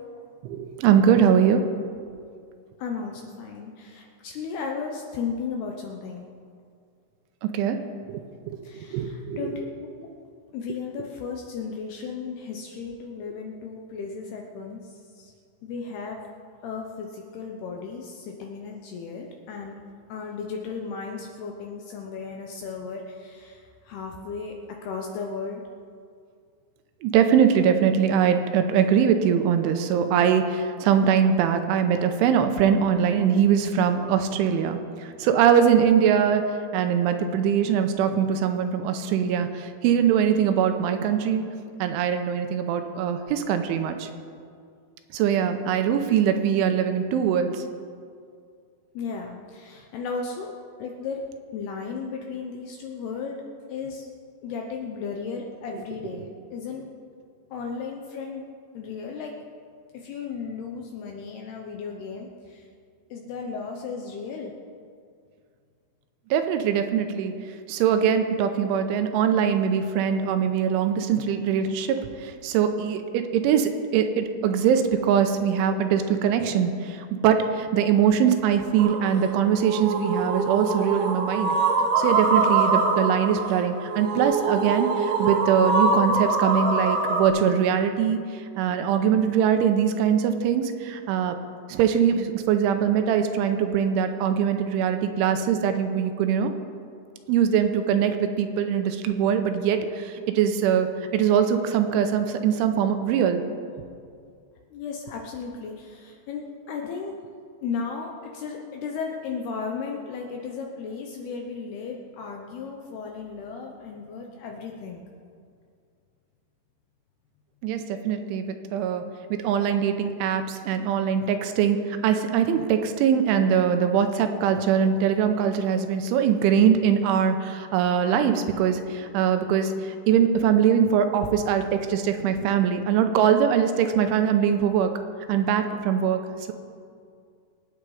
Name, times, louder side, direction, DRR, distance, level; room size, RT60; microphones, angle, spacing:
voice 1, 0.4-1.7 7.4-7.8 8.1-8.2 8.5-8.6 8.9-9.6 27.0-36.4 36.7-41.4 41.8-44.1 45.1-47.6 56.2-56.3 66.3-67.4 67.7-81.6 82.0-88.2 88.6-91.3 91.7-96.5 97.3-103.4 117.6-118.5 118.7-119.0 119.3-134.9 135.3-136.2, right 8 dB, 80° right, 7 dB, 3.2 m, -22 dB
voice 2, 2.8-6.3 8.6-9.7 10.0-10.1 10.5-15.3 15.6-16.2 16.6-19.8 20.1-24.6 24.8-25.6 35.6-35.9 48.9-50.5 50.8-51.2 51.5-53.4 53.7-54.1 54.4-56.9 57.5-58.5 58.7-59.3 59.9-62.6 63.1-64.5 104.7-107.2 107.6-115.0, left 5 dB, 75° left, 2 dB, 2.5 m, -35 dB
sound 1, 78.8-87.3, right 3 dB, 65° right, 2.9 m, -24 dB
24.5 x 9.0 x 4.9 m, 2.3 s
omnidirectional pair, 5.6 m